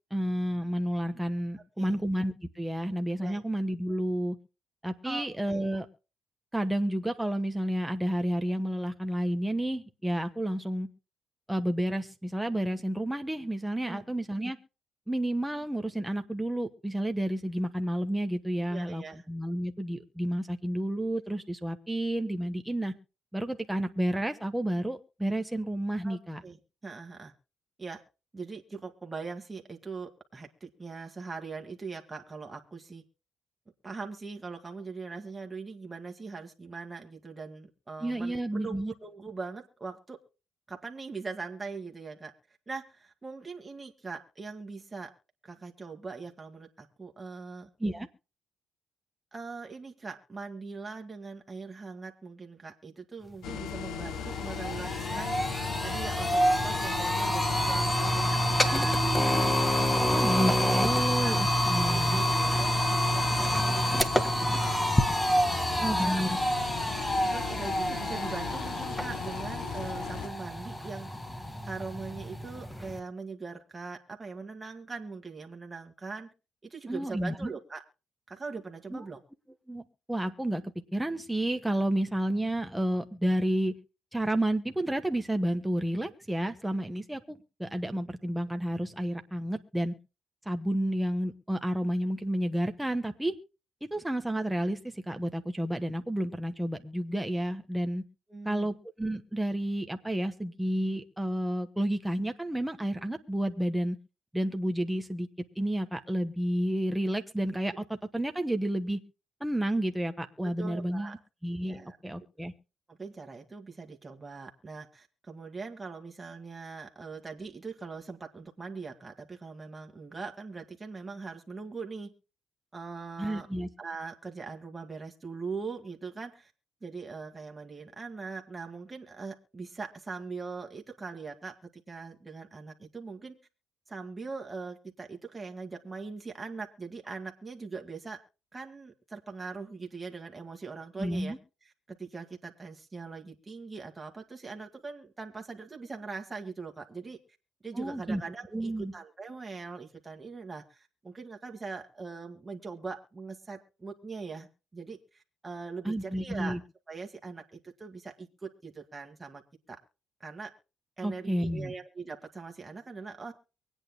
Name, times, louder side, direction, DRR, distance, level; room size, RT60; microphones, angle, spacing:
voice 1, 0.1-4.4 4.8-5.9 6.5-10.9 11.5-14.6 15.1-22.9 23.3-26.4 38.0-38.9 47.8-48.1 58.7-59.5 60.0-62.2 65.8-66.4 76.9-77.5 78.9-79.0 79.7-83.7 84.1-89.9 90.4-93.3 93.9-98.0 98.4-104.0 104.3-105.3 105.6-109.0 109.4-111.2 111.4-112.5 123.2-123.7 141.0-141.4 147.7-148.2 148.5-148.9 155.8-156.6 161.0-161.7, right 1 dB, 5° right, 6 dB, 1.2 m, -31 dB
voice 2, 5.0-5.6 13.8-14.0 18.7-19.2 26.0-27.3 27.8-28.0 28.3-33.0 33.8-40.2 40.7-42.3 42.7-45.1 45.4-47.7 49.3-55.4 55.8-59.6 60.6-60.7 61.2-61.3 61.9-64.8 65.5-66.3 66.7-71.1 71.7-76.3 76.6-77.8 78.3-79.2 98.3-98.7 110.4-111.1 111.6-112.0 112.9-122.1 122.7-123.5 123.8-126.5 126.8-133.4 133.9-138.2 138.5-141.3 141.9-147.2 147.6-156.6 156.9-159.4 159.7-159.8 160.2-160.5 161.0-163.3, right 4 dB, 25° right, 2 dB, 1.8 m, -41 dB
sound 1, 53.4-70.3, left 7 dB, 85° left, 1.4 m, -38 dB
sound 2, 53.6-53.7 54.0-73.0, equal, 10° left, 1.7 m, -28 dB
24.0 x 9.0 x 2.2 m, 0.32 s
cardioid pair, 90°, 0 cm